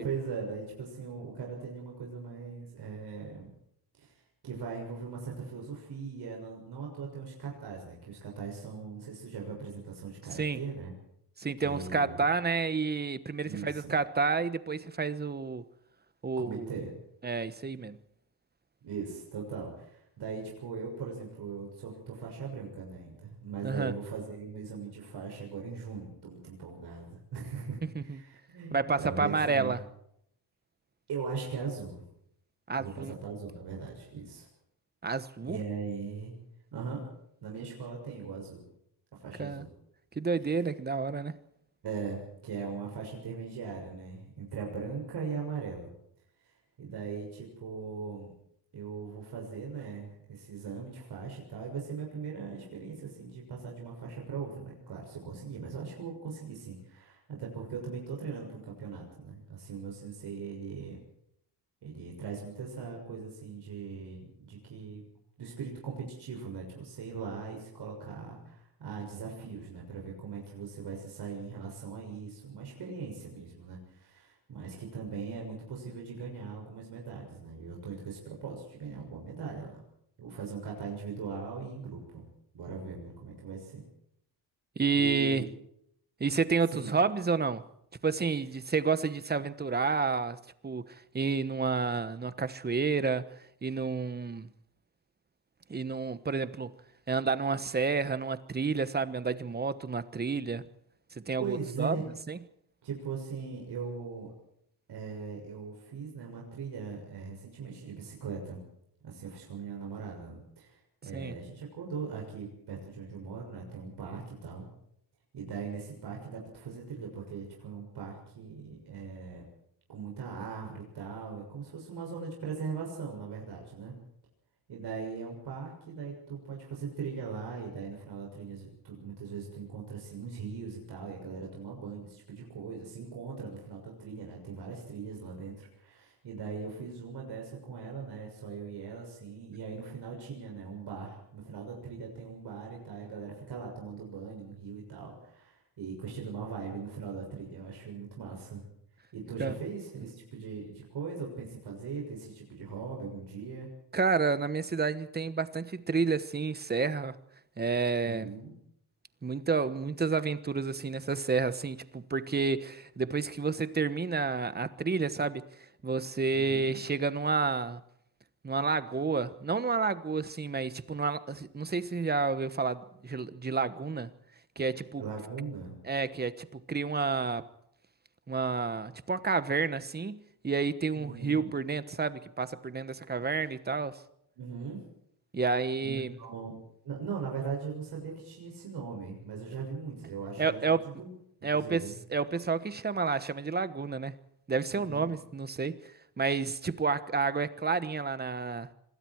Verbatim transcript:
Pois é, daí tipo assim, o, o cara tem uma coisa mais é, que vai envolver uma certa filosofia, não, não à toa tem os katas, né? Que os katas são, não sei se você já viu a apresentação de karatê, Sim, né? sim, tem uns Que kata, né? E primeiro você faz os isso, kata e depois você faz o, comitê. o... É, isso aí mesmo. Isso, total. Daí, tipo, eu, por exemplo, eu sou, tô faixa branca, né, ainda. Mas daí eu vou Aham. fazer meu exame de faixa agora em junho, tô muito empolgado. Vai passar pra Mas é, amarela. eu acho que é azul. Eu vou passar Azul. pra azul, na verdade, isso. E Azul? aí, aham, na minha escola tem o azul, a faixa Ca- azul. Que doideira, que da hora, né? É, que é uma faixa intermediária, né, entre a branca e a amarela. E daí, tipo, eu vou fazer, né, esse exame de faixa e tal, e vai ser minha primeira experiência, assim, de passar de uma faixa para outra, né? Claro, se eu conseguir, mas eu acho que eu vou conseguir sim. Até porque eu também tô treinando para um campeonato, né? Assim, o meu sensei, ele, ele traz muito essa coisa, assim, de, de que, do espírito competitivo, né? De você ir lá e se colocar a desafios, né? Para ver como é que você vai se sair em relação a isso. Uma experiência mesmo, né? Mas que também é muito possível de ganhar algumas medalhas, né? E eu tô indo com esse propósito, de ganhar alguma medalha lá. Eu vou fazer um kata individual e em grupo. Bora ver, né, como é que vai ser. E, E, e você tem outros sim, hobbies ou não? Tipo assim, de- você gosta de se aventurar, tipo, ir numa, numa cachoeira, ir num, ir num, por exemplo, é andar numa serra, numa trilha, sabe? Andar de moto numa trilha. Você tem algum outros pois hobbies, é, assim? tipo assim, eu, é, eu fiz, né, uma trilha, é, recentemente de bicicleta. Assim, eu fiz com a minha namorada. É, a Sim. gente acordou aqui perto de onde eu moro, né? Tem um parque e tal. E daí nesse parque dá pra tu fazer trilha, porque tipo, é um parque é, com muita árvore e tal. É como se fosse uma zona de preservação, na verdade, né? E daí é um parque, daí tu pode fazer trilha lá, e daí no final da trilha tu, muitas vezes tu encontra assim uns rios e tal, e a galera toma banho, esse tipo de coisa, se encontra no final da trilha, né? Tem várias trilhas lá dentro. E daí eu fiz uma dessa com ela, né? Só eu e ela, assim. E aí no final tinha, né? Um bar. No final da trilha tem um bar e tal. E a galera fica lá tomando banho no rio e tal. E curtindo uma vibe no final da trilha. Eu acho muito massa. E tu já fez esse tipo de, de coisa? Ou pensa em fazer? Tem esse tipo de hobby algum dia? Cara, na minha cidade tem bastante trilha, assim, serra. É, Uhum. muita, muitas aventuras, assim, nessa serra, assim, tipo, porque depois que você termina a trilha, sabe? Você Uhum. chega numa, numa lagoa. Não numa lagoa, assim, mas, tipo, numa, não sei se você já ouviu falar de, de laguna, que é, tipo, Laguna? é, que é, tipo, cria uma, uma, tipo, uma caverna, assim, e aí tem um rio por Uhum. dentro, sabe? Que passa por dentro dessa caverna e tal. Uhum. E aí Não, n- não, na verdade eu não sabia que tinha esse nome, mas eu já vi muitos. Eu acho é, é, o, ótimo é, o, pes- episódio. é o pessoal que chama lá, chama de laguna, né? Deve ser o nome, Uhum. não sei. Mas, tipo, a, a água é clarinha lá na.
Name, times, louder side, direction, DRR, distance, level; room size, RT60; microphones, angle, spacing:
voice 1, 0.0-3.5 4.0-4.1 4.4-10.9 11.6-12.2 13.4-13.9 16.4-16.9 18.8-29.7 31.1-32.0 32.7-34.5 35.4-36.4 36.7-37.0 37.4-38.6 39.1-39.7 41.8-45.9 46.8-48.3 48.7-61.0 61.8-65.0 65.4-79.8 80.2-82.2 82.5-83.8 84.9-85.4 86.7-86.9 101.4-102.1 102.8-104.3 104.9-108.6 109.0-114.7 115.3-119.4 119.9-123.9 124.7-148.6 149.1-153.7 158.0-158.5 166.3-166.8 175.0-175.8 180.9-181.5 184.4-184.8 185.8-191.1 191.4-192.0 194.7-195.1, right 5 dB, 70° right, -1 dB, 6.7 m, -40 dB
voice 2, 11.4-15.6 16.2-16.7 17.2-18.0 23.6-23.9 27.9-28.2 28.7-29.8 32.7-33.1 35.0-35.6 39.4-39.6 40.2-41.4 84.8-85.4 86.2-87.6 88.0-90.4 90.6-93.2 93.6-94.5 95.7-96.7 97.1-100.7 101.3-102.0 102.3-102.4 111.1-111.4 149.4-149.6 153.9-157.2 157.6-158.3 159.2-165.4 165.8-167.8 168.4-174.1 174.6-175.0 175.8-177.5 178.3-180.2 180.4-183.9 185.3-186.1 190.4-190.8 191.4-194.1 194.5-195.8 196.2-198.7, right 4 dB, 25° right, 14 dB, 1.2 m, -30 dB
26.5 x 22.0 x 4.7 m, 0.72 s
wide cardioid pair, 150°, 41 cm